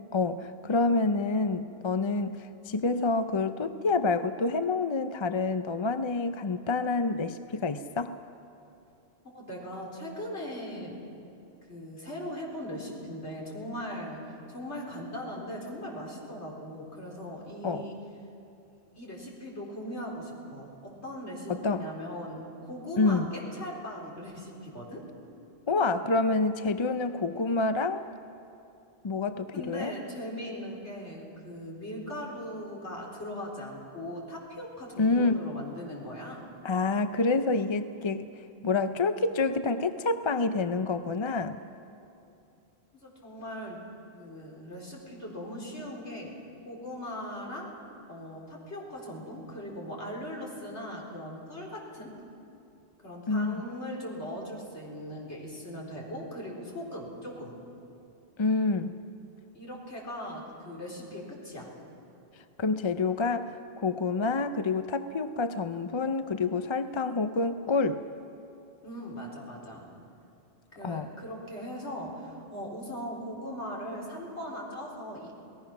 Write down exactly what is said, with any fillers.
어 그러면은 너는 집에서 그 또띠아 말고 또 해 먹는 다른 너만의 간단한 레시피가 있어? 어, 내가 최근에 그 새로 해본 레시피인데 정말 정말 간단한데 정말 맛있더라고. 그래서 이, 어. 이 레시피도 공유하고 싶어. 어떤 어떤? 레시피냐면 고구마 음. 깨찰빵 레시피거든? 우와, 그러면 재료는 고구마랑 뭐가 또 필요해? 근데 재미있는 게 그 밀가루가 들어가지 않고 타피오카 전분으로 음. 만드는 거야. 아, 그래서 이게, 이게 뭐라 쫄깃쫄깃한 깨찰빵이 되는 거구나. 그래서 정말 그 레시피도 너무 쉬운 게 고구마랑 어, 타피오카 전분 그리고 뭐 알룰로스나 그런 꿀 같은 그런 음. 당을 좀 넣어줄 수 있는 게 있으면 되고 그리고 소금 조금 음. 이렇게가 그 레시피의 끝이야. 그럼 재료가 고구마, 그리고 타피오카 전분, 그리고 설탕 혹은 꿀. 음 맞아 맞아. 그 어. 그렇게 해서 어, 우선 고구마를 삶거나 쪄서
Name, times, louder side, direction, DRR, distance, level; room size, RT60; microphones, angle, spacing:
voice 1, 0.1-8.1 17.6-17.9 21.5-21.9 23.0-23.3 25.7-28.0 29.0-29.9 35.0-35.4 36.6-38.3 38.6-41.6 53.3-53.6 58.4-58.9 62.6-68.0 70.8-71.1, left 3 dB, 35° left, 9 dB, 0.4 m, -28 dB
voice 2, 9.3-10.9 11.7-18.0 18.9-25.0 29.5-36.5 40.4-40.5 43.0-43.8 44.2-46.3 46.6-47.7 48.1-52.1 53.0-57.5 59.5-61.7 68.8-69.9 70.7-75.3, equal, 75° left, -3 dB, 4.5 m, -39 dB
28.5 x 19.0 x 6.0 m, 2.6 s
omnidirectional pair, 1.2 m